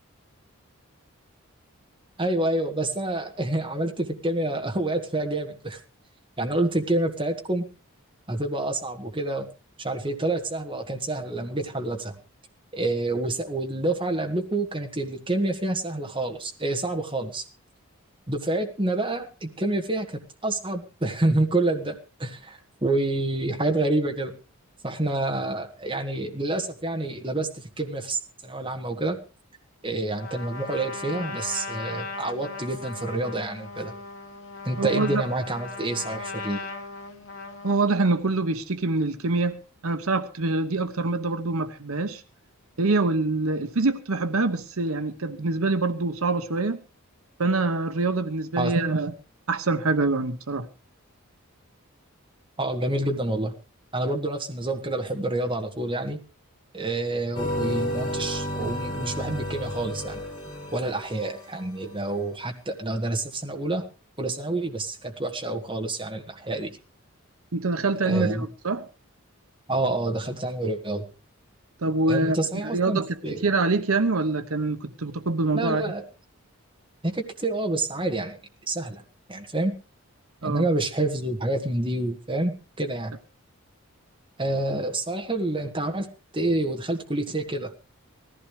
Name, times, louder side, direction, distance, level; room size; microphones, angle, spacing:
voice 1, 2.2-5.8 6.4-7.6 8.3-9.5 9.8-12.1 12.7-17.5 18.3-24.3 24.8-29.2 29.8-34.0 34.6-36.6 48.6-48.7 52.6-53.5 53.9-56.2 56.7-60.2 60.7-63.8 64.2-66.8 68.0-68.4 69.7-71.1 72.1-73.4 75.5-76.0 77.0-78.4 78.7-79.0 79.3-79.7 80.4-83.2 84.4-86.1 86.3-87.7, right 2 dB, 20° right, 1.7 m, -28 dB
Trumpet, 30.1-38.3, left 3 dB, 65° left, 2.5 m, -38 dB
voice 2, 34.8-35.2 37.6-39.6 39.8-42.2 42.8-46.8 47.4-49.1 49.5-50.7 67.5-68.9 71.8-72.4 72.6-73.1 73.4-75.8 80.4-80.7, right 3 dB, 70° right, 1.0 m, -25 dB
sound 1, 57.4-61.6, equal, 25° left, 7.7 m, -31 dB
19.0 x 15.0 x 3.3 m
head